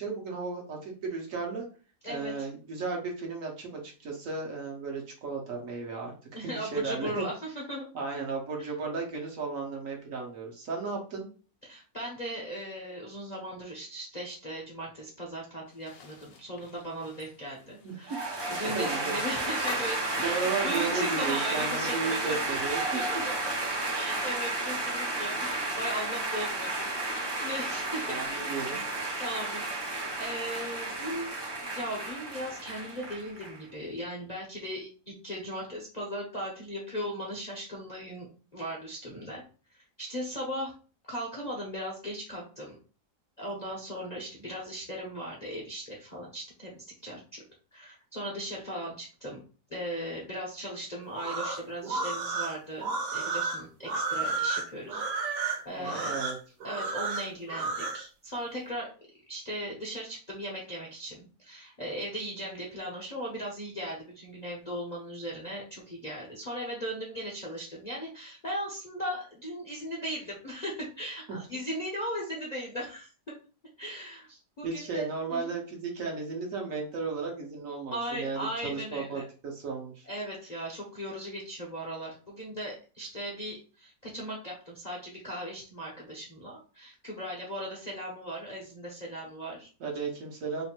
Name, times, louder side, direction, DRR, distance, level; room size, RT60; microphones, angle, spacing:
voice 1, 0.0-1.6 2.1-6.1 6.4-7.3 7.9-11.3 17.8-19.2 20.2-23.2 28.1-28.8 55.7-56.4 74.6-80.1 89.8-90.6, right 4 dB, 60° right, 0 dB, 1.2 m, -34 dB
voice 2, 2.0-2.5 6.3-7.9 8.6-8.7 11.6-22.6 22.9-23.0 23.9-28.2 28.7-31.4 31.7-39.4 39.7-40.7 41.0-42.8 43.4-47.4 47.7-49.4 49.7-56.2 56.6-58.9 59.3-73.1 73.8-75.5 77.9-79.2 80.1-89.7, equal, 40° left, -3 dB, 0.6 m, -38 dB
sound 1, 15.7-21.7 22.1-22.2 23.5-23.6, left 4 dB, 65° left, 1.2 m, -48 dB
sound 2, 18.1-33.6, right 2 dB, 35° right, 0.4 m, -32 dB
sound 3, 51.1-58.0, right 4 dB, 85° right, 1.4 m, -32 dB
3.2 x 2.5 x 4.3 m, 0.37 s
omnidirectional pair, 1.8 m